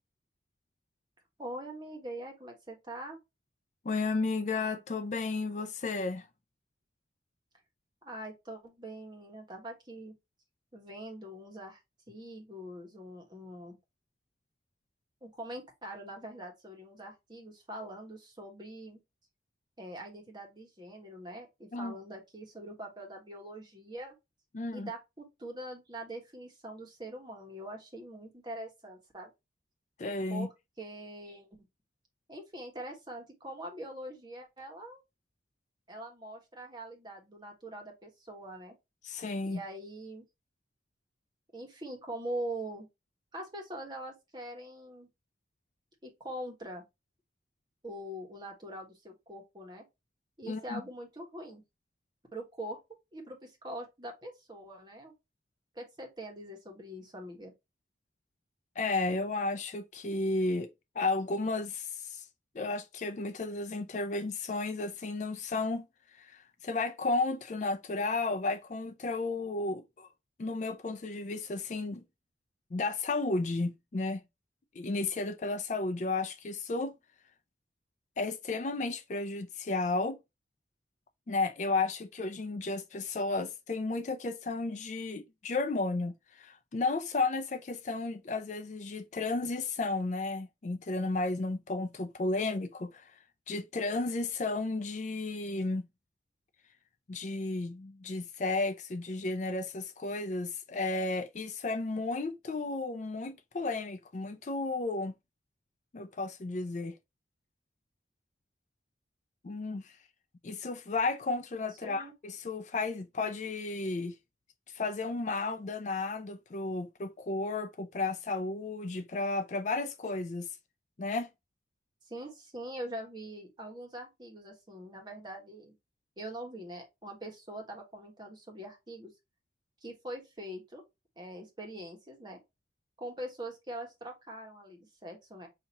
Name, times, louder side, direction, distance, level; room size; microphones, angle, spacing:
voice 1, 1.4-3.2 8.0-10.1 10.7-11.8 12.1-13.8 15.2-19.0 19.8-24.1 24.7-29.3 30.3-30.5 30.8-31.7 32.3-35.0 35.9-38.7 39.4-40.2 41.5-42.9 43.3-45.1 46.0-46.8 47.8-49.8 50.4-51.6 52.3-52.8 53.1-55.1 55.7-57.5 111.8-112.1 122.1-125.7 126.2-129.1 129.8-130.8 131.2-132.4 133.0-135.5, right 1 dB, 25° right, 1.4 m, -43 dB
voice 2, 3.8-6.3 21.7-21.9 24.5-24.9 30.0-30.5 39.0-39.6 50.5-50.8 58.8-60.7 61.0-62.3 62.5-65.9 66.1-70.1 70.4-72.0 72.7-74.2 74.8-76.9 78.2-80.2 81.3-93.2 93.5-95.8 97.1-105.1 105.9-106.9 109.4-109.9 110.4-114.2 114.7-120.5 121.0-121.3, left 3 dB, 40° left, 0.4 m, -33 dB
5.6 x 2.9 x 2.8 m
head